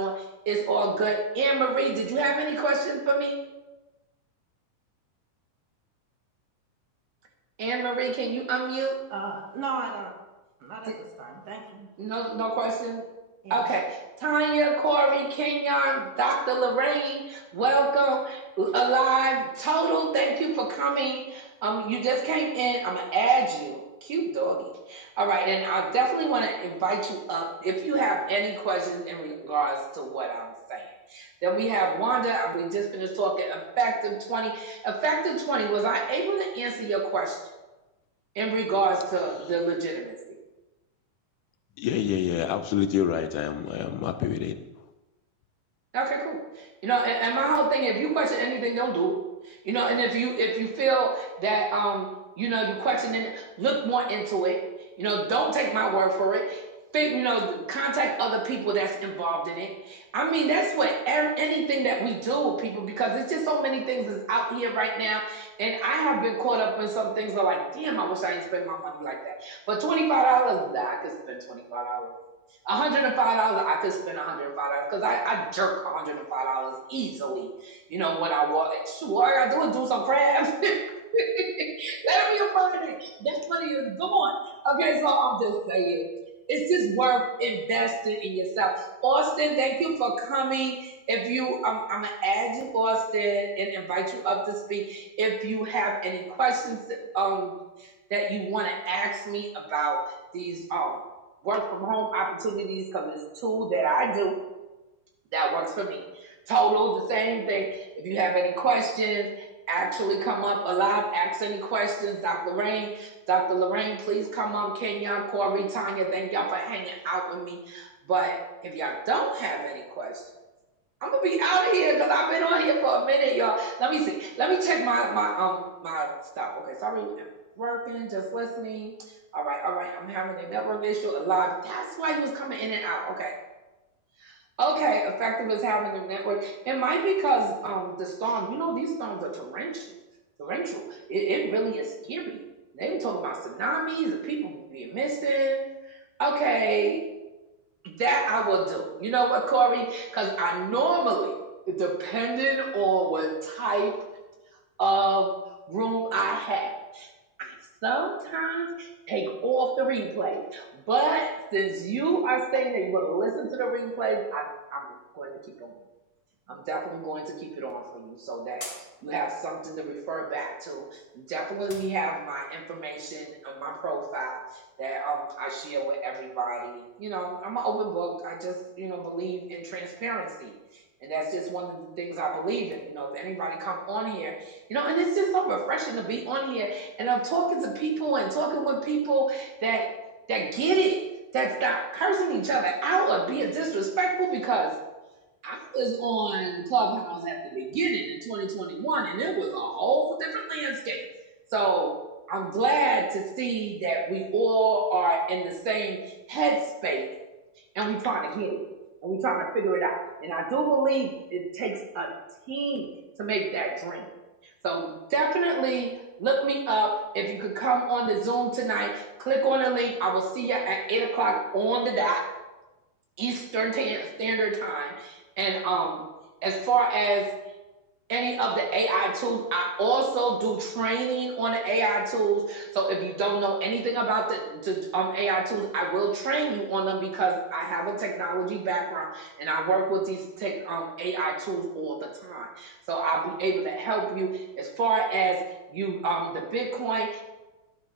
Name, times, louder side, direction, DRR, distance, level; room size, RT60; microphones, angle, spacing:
voice 1, 0.0-3.4 7.6-9.0 10.9-11.0 12.0-13.1 13.5-37.4 38.4-40.2 45.9-54.7 55.0-56.6 56.9-72.1 72.7-84.3 84.6-86.1 86.5-88.8 89.0-97.5 97.8-101.0 101.4-104.4 105.3-120.2 121.0-127.3 127.6-128.9 129.3-133.4 134.2-139.9 140.4-142.4 142.7-147.0 147.8-151.4 151.7-154.0 154.8-155.4 155.7-157.1 157.4-157.5 157.8-165.7 166.5-168.7 169.0-174.5 174.8-180.5 181.0-189.9 190.3-191.1 191.3-194.8 195.4-201.1 201.5-201.9 202.3-207.1 207.8-208.6 209.0-212.2 212.5-212.9 213.2-214.1 214.6-222.3 223.2-226.1 226.4-227.3 228.1-245.4 245.7-247.2, right 4 dB, 60° right, 2 dB, 1.8 m, -27 dB
voice 2, 9.1-10.1 10.6-11.9 13.4-13.6, right 4 dB, 80° right, 2 dB, 3.3 m, -35 dB
voice 3, 41.8-44.6, left 10 dB, 80° left, 9 dB, 2.0 m, -27 dB
sound 1, 167.1-172.6, left 1 dB, 10° left, 3.7 m, -49 dB
12.0 x 11.5 x 3.3 m, 1.1 s
omnidirectional pair, 3.8 m